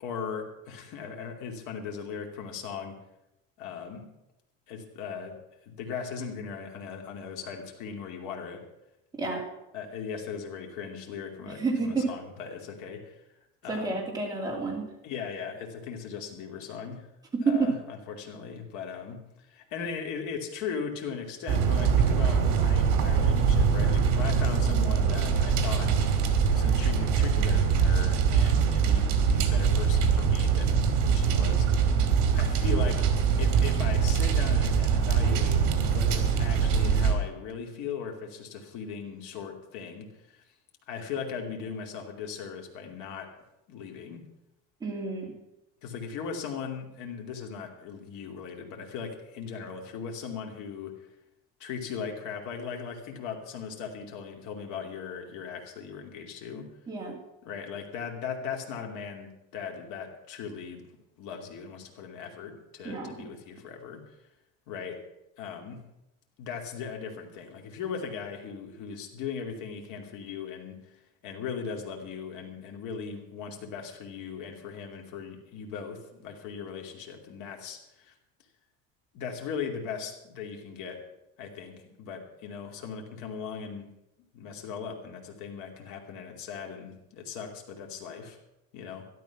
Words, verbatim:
or it's funny, there's a lyric from a song, um, it's uh, the grass isn't greener on, on, on the other side, it's green where you water it. Yeah. Uh, yes, that is a very cringe lyric from a, from a song, but it's okay. It's okay, um, I think I know that one. Yeah, yeah, it's, I think it's a Justin Bieber song, uh, unfortunately. But um, and it, it, it's true to an extent when I think about my entire relationship, right? Like if I found someone that I thought was going to treat me particularly better and, and be a better person for me than she was, I feel like if, if I sit down and evaluate whether it's actually how I really feel or if it's just a fleeting short thing, I feel like I'd be doing myself a disservice by not leaving. Because mm. like if you're with someone, and this is not you related, but I feel like in general, if you're with someone who treats you like crap, like like like think about some of the stuff that you told me told me about your your ex that you were engaged to. Yeah. Right. Like that that that's not a man that that truly loves you and wants to put in the effort to no. to be with you forever. Right. Um, that's a different thing. Like if you're with a guy who who's doing everything he can for you and and really does love you and, and really wants the best for you and for him and for you both, like for your relationship, and that's that's really the best that you can get, I think. But you know, someone can come along and mess it all up, and that's a thing that can happen, and it's sad and it sucks, but that's life, you know.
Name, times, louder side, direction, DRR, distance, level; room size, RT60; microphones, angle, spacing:
voice 1, 0.0-3.0 3.6-4.1 4.7-8.7 9.7-13.2 13.6-14.0 15.0-17.1 17.5-26.2 26.5-31.7 32.3-33.0 33.4-40.4 40.9-43.3 43.7-44.2 45.8-51.1 51.6-56.7 57.4-60.9 61.2-64.0 64.7-65.0 65.4-65.8 66.4-78.1 79.1-81.0 81.4-83.9 84.3-88.4 88.7-89.1, left 6 dB, 65° left, 2 dB, 2.6 m, -38 dB
voice 2, 11.6-12.1 13.7-14.8 17.4-17.7 44.8-45.3 56.9-57.2 62.8-63.1, right 4 dB, 10° right, -2 dB, 2.8 m, -29 dB
sound 1, 21.5-37.1, right 6 dB, 65° right, 2.4 m, -23 dB
12.5 x 12.0 x 5.9 m, 0.89 s
cardioid pair, 165°, 32 cm